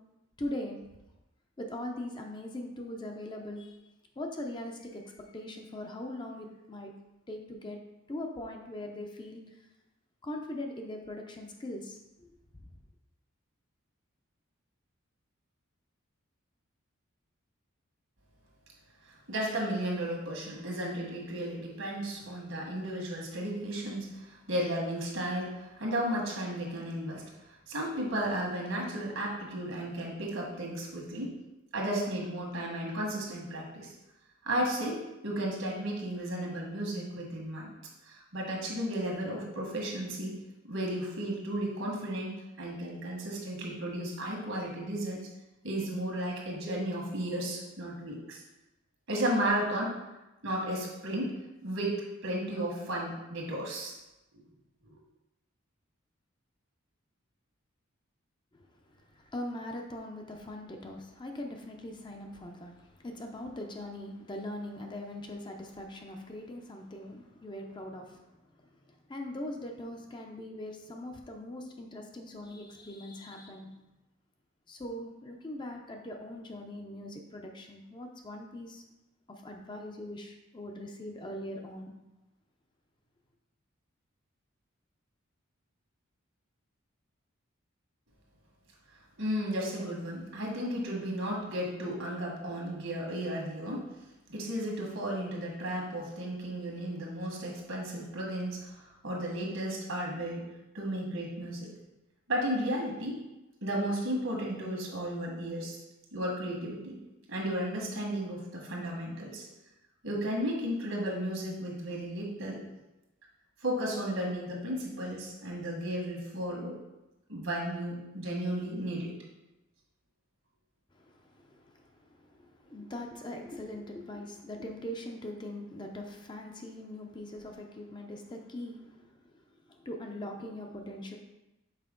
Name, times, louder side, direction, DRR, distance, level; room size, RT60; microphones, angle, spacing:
voice 1, 0.4-0.8 1.6-3.8 4.2-6.9 7.3-7.8 8.1-9.4 10.2-12.3 12.5-12.7 59.1-68.2 68.9-73.7 74.7-78.8 79.3-82.0 120.9-131.2, left 1 dB, 20° left, 2 dB, 0.5 m, -41 dB
voice 2, 19.3-27.2 27.7-31.3 31.7-33.9 34.4-37.7 38.1-40.3 40.6-45.3 45.6-48.4 49.1-50.0 50.4-51.4 51.6-53.9 54.3-54.4 54.9-55.0 89.2-93.9 94.3-100.5 100.7-101.7 102.3-103.2 103.6-105.8 106.1-107.0 107.3-109.5 110.0-112.6 113.6-116.7 117.3-119.1, right 1 dB, 70° right, -2 dB, 1.5 m, -34 dB
5.7 x 4.4 x 3.7 m, 0.99 s
head